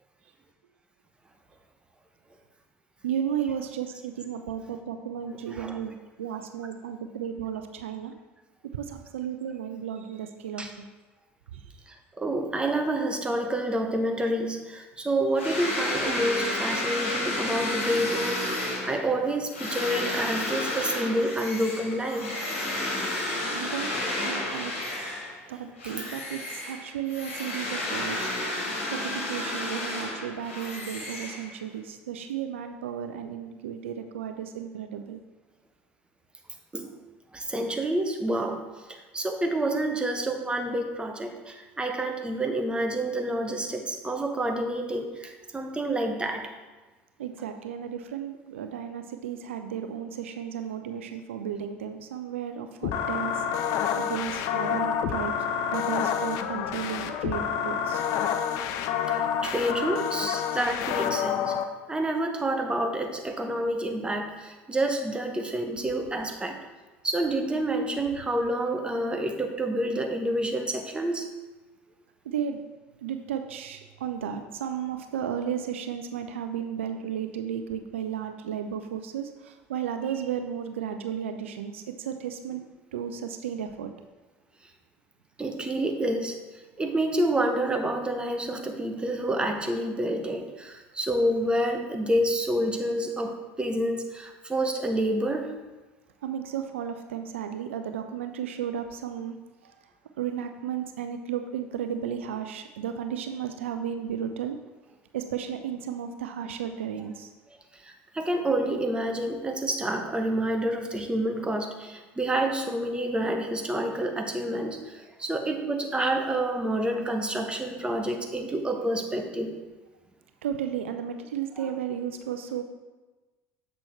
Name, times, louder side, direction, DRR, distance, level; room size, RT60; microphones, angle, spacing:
voice 1, 3.0-5.9 6.2-8.1 8.7-10.8 11.5-11.6 23.4-23.9 24.2-24.7 25.5-28.3 28.8-35.2 47.2-53.3 53.9-55.3 55.7-58.0 72.3-72.6 73.0-82.7 82.9-83.9 96.2-99.4 100.2-104.6 105.1-107.3 120.4-122.6, right 8 dB, 80° right, 7 dB, 0.4 m, -34 dB
voice 2, 12.2-18.4 18.8-22.3 36.7-36.9 37.3-38.6 38.9-46.4 59.1-61.6 61.9-66.5 67.0-71.3 85.4-86.3 86.8-95.5 108.1-119.5, right 1 dB, 15° right, 4 dB, 1.0 m, -28 dB
sound 1, 15.4-25.4 25.8-31.8, left 2 dB, 80° left, 1.7 m, -31 dB
sound 2, 52.8-61.6, left 8 dB, 60° left, 0.5 m, -28 dB
7.6 x 6.1 x 3.2 m, 1.2 s
hypercardioid pair, 65°, 7 cm